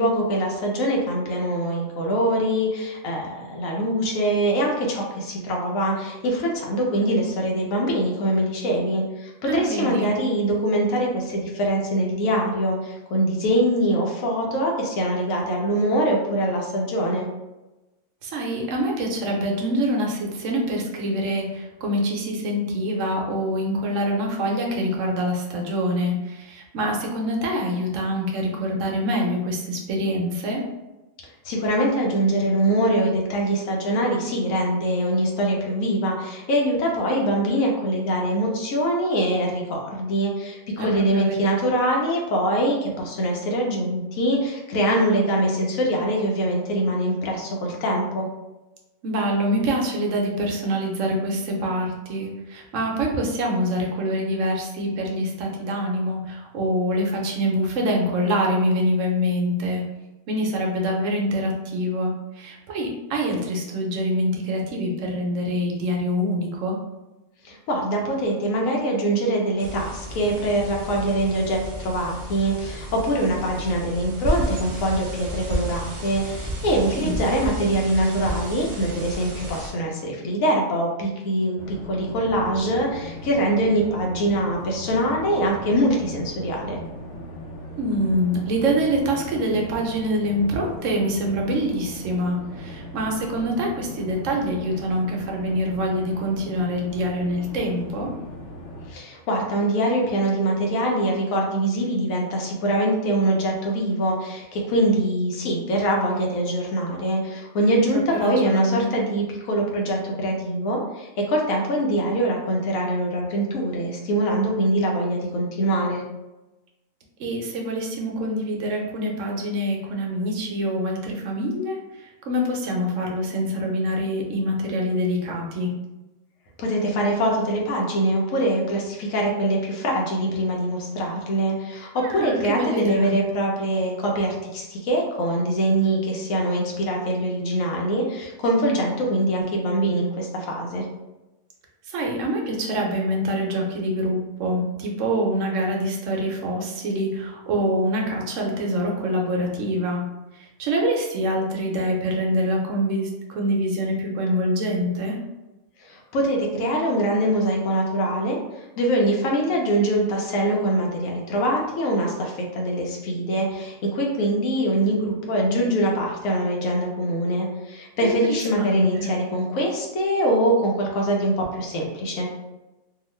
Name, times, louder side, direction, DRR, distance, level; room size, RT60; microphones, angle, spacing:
voice 1, 0.0-17.2 31.4-48.3 67.4-86.8 98.9-116.0 126.6-140.8 155.8-158.4 158.8-172.3, right 1 dB, 85° left, -1 dB, 1.1 m, -23 dB
voice 2, 9.5-10.1 18.2-30.6 40.8-41.3 49.0-59.8 60.3-66.8 76.9-77.1 87.7-98.1 108.1-108.9 117.2-125.7 132.0-133.1 141.9-150.0 150.3-155.2 168.0-169.1, equal, 75° right, 0 dB, 1.0 m, -25 dB
sound 1, 69.6-79.7, right 1 dB, 50° right, 0.3 m, -32 dB
sound 2, 81.6-98.9, left 1 dB, 65° left, 0.7 m, -38 dB
2.8 x 2.3 x 3.1 m, 1.0 s
omnidirectional pair, 1.4 m